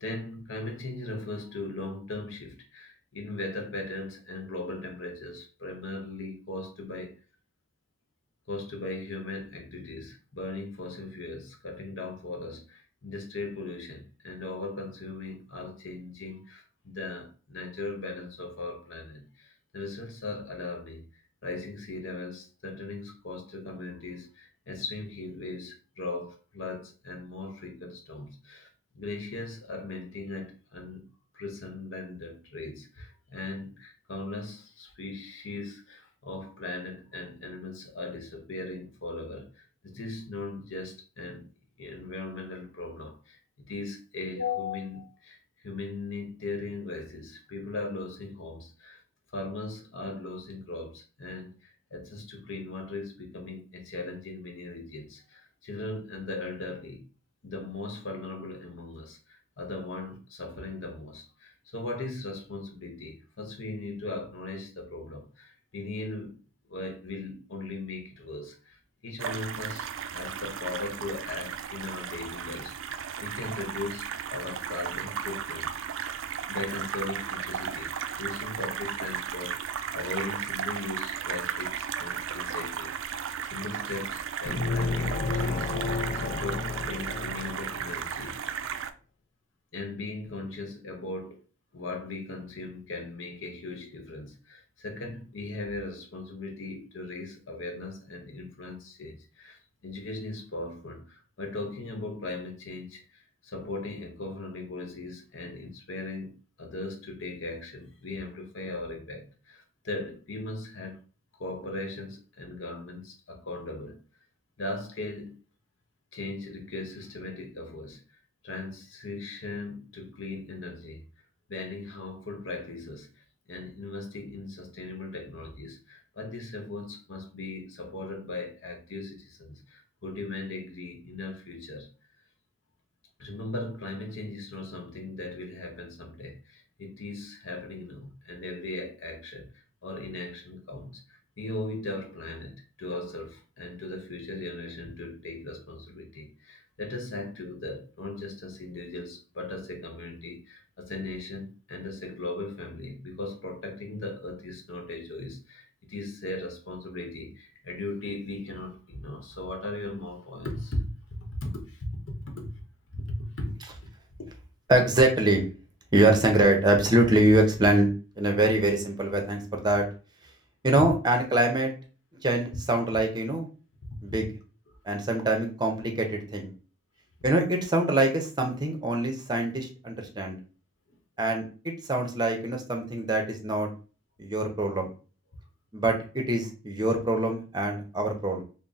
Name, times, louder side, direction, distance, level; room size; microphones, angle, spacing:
voice 1, 0.0-7.2 8.5-21.0 21.4-28.7 28.9-31.1 31.3-39.5 39.8-41.5 41.8-45.4 45.6-49.0 49.3-57.0 57.4-59.2 59.6-66.4 66.7-75.7 76.5-85.7 86.1-88.4 89.7-91.4 91.7-111.0 111.3-114.0 114.6-115.4 116.1-118.0 118.4-121.0 121.5-123.1 123.5-131.9 133.2-139.5 139.8-160.8 161.3-162.5 162.9-163.6 164.2-164.3 172.9-173.0 173.9-174.0, left 2 dB, 80° left, 0.9 m, -38 dB
sound 1, 69.2-88.9, right 8 dB, 85° right, 0.4 m, -35 dB
sound 2, 84.4-88.2, left 4 dB, 40° left, 0.3 m, -31 dB
voice 2, 164.7-165.5 165.9-167.9 168.2-169.9 170.6-171.7 172.2-173.5 174.0-174.3 174.8-176.5 177.2-180.4 181.2-183.7 184.2-184.9 185.7-188.4, right 1 dB, 20° right, 0.6 m, -24 dB
3.6 x 2.0 x 4.0 m
head